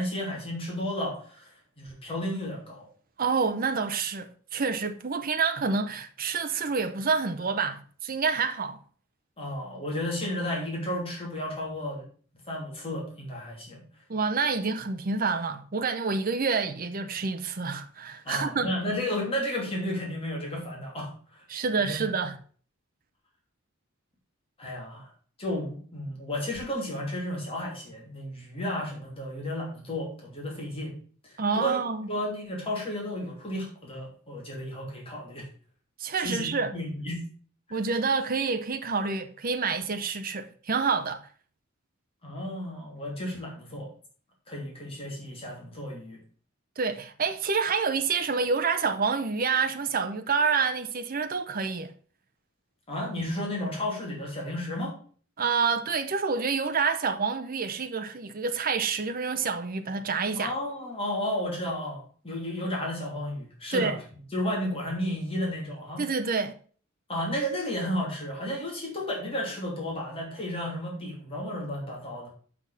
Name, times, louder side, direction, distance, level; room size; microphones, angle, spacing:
voice 1, 0.0-2.9 9.4-12.0 12.5-13.8 18.2-21.4 21.9-22.0 24.6-25.1 25.4-30.9 31.2-31.8 32.1-35.5 36.2-37.2 37.7-37.8 42.2-43.9 44.5-46.2 52.9-54.9 60.4-64.0 64.3-66.0 67.1-72.3, left 1 dB, 30° left, 2.8 m, -33 dB
voice 2, 3.2-8.8 14.1-18.7 21.5-22.4 31.4-32.1 36.0-36.7 37.7-41.2 46.8-51.9 55.4-60.5 63.7-64.0 66.0-66.5, right 5 dB, 45° right, 0.7 m, -28 dB
6.1 x 5.7 x 6.2 m
head